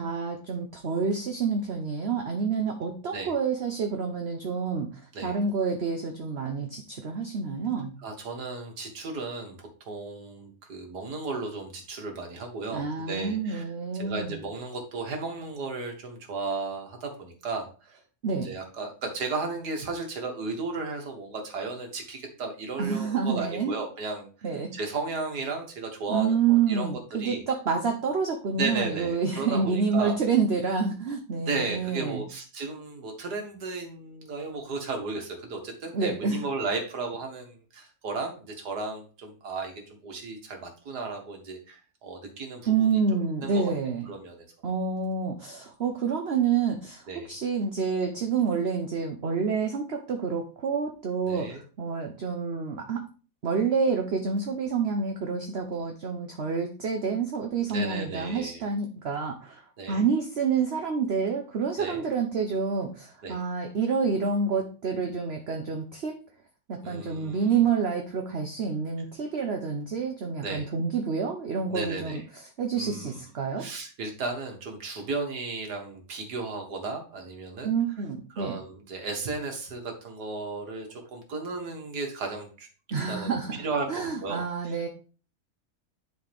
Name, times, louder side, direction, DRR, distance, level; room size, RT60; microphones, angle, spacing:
voice 1, 0.0-7.9 12.7-14.4 18.2-18.5 22.8-23.8 24.4-24.7 26.1-32.2 35.9-36.4 42.7-44.1 44.6-53.0 53.4-66.2 66.7-72.2 72.6-73.7 77.6-78.6 82.9-84.9, right 5 dB, 45° right, 3 dB, 1.0 m, -28 dB
voice 2, 8.0-13.7 14.0-18.0 18.4-24.3 24.7-26.9 27.2-27.4 28.6-30.2 31.5-43.0 43.4-43.7 44.1-44.3 47.1-47.3 51.3-51.6 57.7-58.6 59.8-60.0 61.8-62.0 63.2-63.4 66.8-67.6 70.4-70.7 71.7-72.2 72.8-73.1 73.6-77.7 78.4-83.3 83.6-84.8, right 3 dB, 90° right, 3 dB, 2.2 m, -35 dB
10.5 x 4.3 x 3.5 m, 0.37 s
omnidirectional pair, 1.7 m